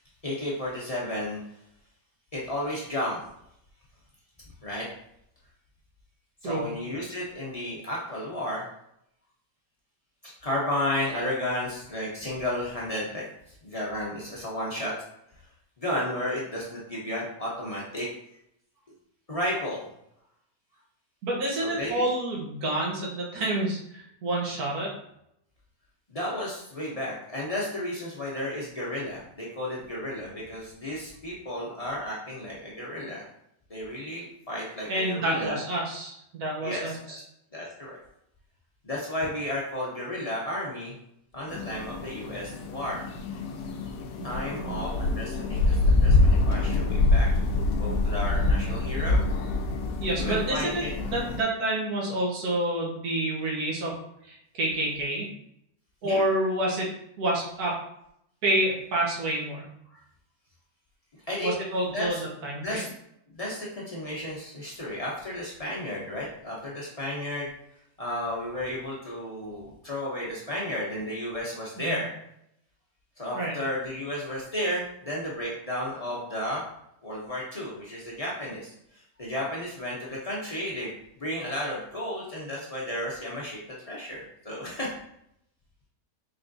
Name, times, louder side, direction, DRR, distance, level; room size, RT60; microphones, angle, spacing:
voice 1, 0.2-1.4 2.3-3.2 4.6-4.9 6.4-8.7 10.4-14.9 15.8-18.1 19.3-19.9 21.5-22.1 26.1-33.2 33.7-35.6 36.6-36.9 37.5-38.0 38.8-41.0 41.3-43.0 43.3-43.4 44.2-49.2 50.2-50.9 51.3-51.4 56.0-56.2 59.9-60.0 61.3-61.5 61.9-62.2 62.6-62.9 63.3-67.5 68.0-72.1 73.2-76.6 77.0-83.6 83.9-84.9, left 1 dB, 30° left, -5 dB, 0.7 m, -33 dB
voice 2, 21.2-24.9 34.9-37.2 44.2-44.3 44.6-44.8 50.0-54.0 54.2-55.3 56.0-56.9 57.2-57.8 58.4-59.7 61.4-62.8 71.8-72.0 73.3-73.5, right 1 dB, 85° right, -3 dB, 1.6 m, -28 dB
sound 1, 41.5-51.4, left 2 dB, 70° left, 0.9 m, -25 dB
4.3 x 3.4 x 2.6 m, 0.75 s
omnidirectional pair, 1.6 m